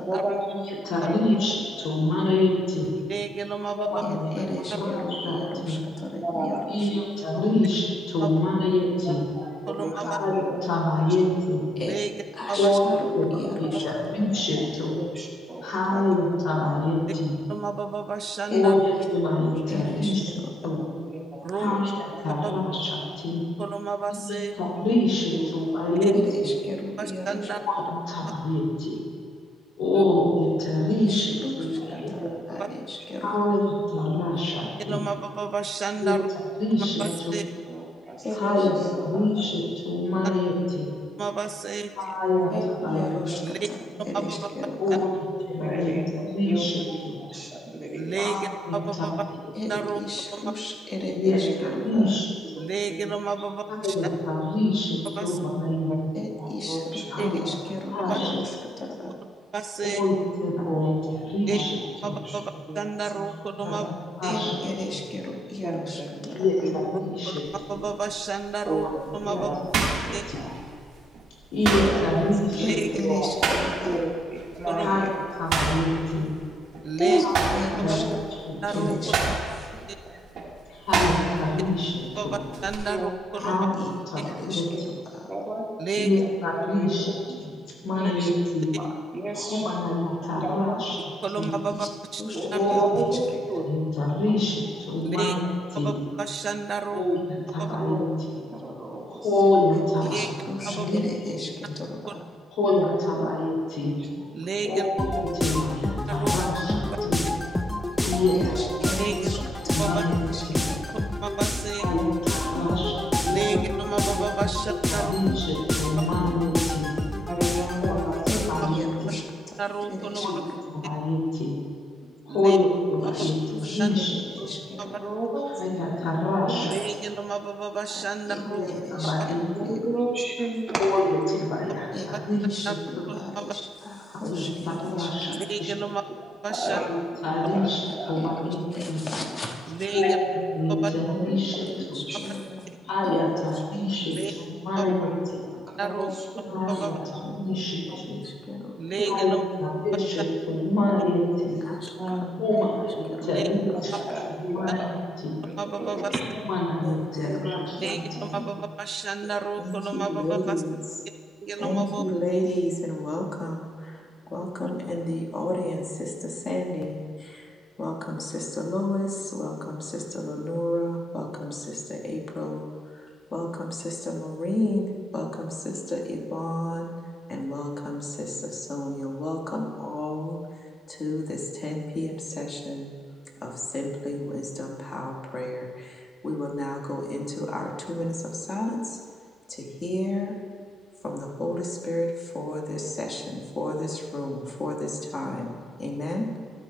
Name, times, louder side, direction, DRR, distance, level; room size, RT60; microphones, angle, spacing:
voice 1, 0.0-1.8 2.2-2.3 4.7-4.9 6.2-6.7 6.9-7.0 9.1-10.6 11.0-11.2 11.9-12.0 13.6-13.9 14.3-16.2 16.8-17.0 19.7-19.8 20.8-21.8 22.1-22.6 25.3-25.5 26.0-26.2 28.3-28.4 31.9-32.8 33.2-33.4 36.8-37.2 37.7-38.5 38.7-38.9 39.4-39.5 42.0-43.5 43.9-44.9 45.5-46.1 46.4-48.4 51.3-51.6 52.1-53.2 53.6-53.7 55.9-57.7 58.2-58.3 60.6-61.9 62.2-63.9 64.4-64.5 65.6-67.2 67.6-67.7 68.6-70.6 71.6-72.0 72.9-75.2 75.5-75.9 76.7-77.3 77.9-78.2 78.7-79.1 79.8-80.2 82.4-83.1 83.5-83.8 84.3-84.4 84.7-84.9 85.2-85.7 86.2-87.4 87.9-88.3 88.8-89.8 90.3-90.8 92.3-93.6 94.0-94.4 95.0-95.2 95.9-96.0 97.0-97.2 97.5-98.1 98.5-99.3 100.2-100.3 102.9-104.8 107.9-109.3 111.9-114.4 115.2-115.4 117.2-119.1 119.9-120.0 122.0-122.1 123.6-124.0 124.4-124.5 124.8-125.5 126.3-126.6 129.3-131.2 135.1-135.3 136.5-137.7 138.0-138.5 139.1-139.2 141.0-141.7 142.0-142.8 144.8-145.1 145.5-147.0 147.3-147.7 149.0-149.4 152.0-152.8 153.1-153.2 153.6-155.1 155.4-156.2 157.3-158.3 158.8-159.0 161.6-162.2, right 1 dB, 20° right, -3 dB, 2.1 m, -33 dB
voice 2, 0.8-2.9 3.7-4.4 4.7-5.7 6.7-9.2 10.1-11.6 12.6-15.0 15.6-17.3 18.5-20.3 20.6-20.8 21.5-23.4 24.2-26.5 27.6-29.0 29.8-32.1 33.2-33.6 33.9-35.0 36.0-36.1 36.6-37.0 38.4-40.9 42.0-42.5 42.8-43.2 44.8-45.1 45.5-46.7 48.2-49.1 51.1-52.2 53.7-55.9 57.1-57.5 57.9-58.3 59.9-60.1 60.4-60.9 61.3-62.2 63.6-63.7 64.2-64.6 66.2-67.4 69.2-69.4 70.3-70.4 71.5-72.8 74.8-75.0 75.4-76.3 77.2-77.3 77.8-78.0 78.5-78.9 80.7-81.9 82.2-82.4 83.4-83.8 84.1-84.7 86.0-87.0 87.8-88.7 89.4-91.0 91.4-91.5 92.4-93.0 93.7-95.4 95.8-95.9 96.9-97.2 97.5-98.0 99.2-100.2 100.6-101.0 101.7-101.8 102.6-104.0 104.6-107.2 108.0-108.6 109.6-110.1 110.5-110.6 111.8-112.0 112.3-112.9 113.3-113.4 114.9-116.9 117.8-119.1 120.2-120.4 120.7-121.6 122.3-123.4 123.7-124.1 125.6-126.7 128.4-129.7 130.8-131.0 131.3-132.8 134.2-135.3 136.9-137.0 137.2-137.8 138.1-139.0 139.9-142.0 142.9-145.1 146.5-147.0 147.4-148.2 149.1-149.3 149.6-151.6 152.4-152.9 153.2-153.9 154.5-155.0 155.2-155.3 156.5-157.6 157.9-158.0 158.2-158.3, left 2 dB, 85° left, -2 dB, 2.7 m, -26 dB
voice 3, 3.1-4.0 7.5-7.7 8.2-8.3 9.7-10.2 11.8-12.2 12.5-12.8 17.5-18.7 21.4-21.7 22.4-22.5 23.6-24.5 26.0-26.1 27.0-27.6 29.9-30.0 34.9-36.3 37.0-37.4 41.2-41.9 43.4-43.6 44.1-44.5 48.0-49.2 49.7-50.0 50.3-50.4 52.6-54.0 55.2-55.4 57.2-57.3 58.1-58.2 59.5-60.0 61.5-61.6 62.0-63.9 64.2-64.4 67.2-67.4 67.7-68.9 69.1-69.5 70.1-70.2 72.5-72.9 74.7-74.9 76.8-77.2 77.8-78.0 78.6-79.0 82.2-83.6 85.8-86.1 91.2-91.9 92.1-92.2 95.0-95.4 95.8-95.9 96.2-97.0 97.6-97.8 100.1-100.3 100.6-100.9 102.1-102.2 104.3-104.9 106.2-106.3 108.8-109.4 109.8-110.0 111.2-111.9 113.2-113.6 113.8-115.1 117.9-118.0 119.6-120.3 122.3-122.6 123.8-123.9 126.6-128.6 132.7-132.8 133.1-133.5 135.3-136.0 136.4-136.8 139.7-140.2 140.8-140.9 144.0-144.3 144.8-144.9 145.8-146.1 146.7-147.0 148.8-149.4 153.2-153.5 155.6-156.1 157.8-160.4 161.4-162.0, right 5 dB, 50° right, 7 dB, 0.6 m, -31 dB
voice 4, 4.0-6.9 11.8-12.0 12.3-13.8 18.5-18.6 18.9-19.0 19.4-20.5 26.1-27.5 30.9-33.3 38.2-39.3 42.5-43.8 44.1-45.0 49.5-52.2 56.1-56.8 57.2-59.1 64.2-66.0 66.3-66.5 72.6-74.0 77.0-77.2 77.5-78.0 78.7-79.1 79.6-79.8 83.4-84.6 85.1-85.3 91.7-91.9 92.2-92.8 99.7-102.2 108.3-109.4 109.6-111.0 118.3-119.6 119.9-120.3 123.0-124.9 127.9-128.4 128.7-129.4 131.9-132.1 132.5-135.7 138.2-138.3 138.7-140.1 141.2-142.4 143.1-143.3 146.5-146.9 147.2-149.0 151.6-151.9 152.6-152.7 153.1-153.3 153.9-154.0 156.8-157.5 157.8-158.5 159.6-161.0 161.6-176.9 177.3-182.9 183.4-189.0 189.5-190.4 191.0-196.4, left 1 dB, 35° left, 0 dB, 1.6 m, -33 dB
sound 1, 67.5-67.8 68.3-70.8 71.1-74.0 74.4-74.6 74.9-76.9 77.2-81.6 81.8-82.7, right 4 dB, 75° right, 1.6 m, -28 dB
sound 2, 105.0-118.7, left 1 dB, 15° left, 0.5 m, -29 dB
13.0 x 12.0 x 2.3 m, 2.2 s
cardioid pair, 90°, 0 cm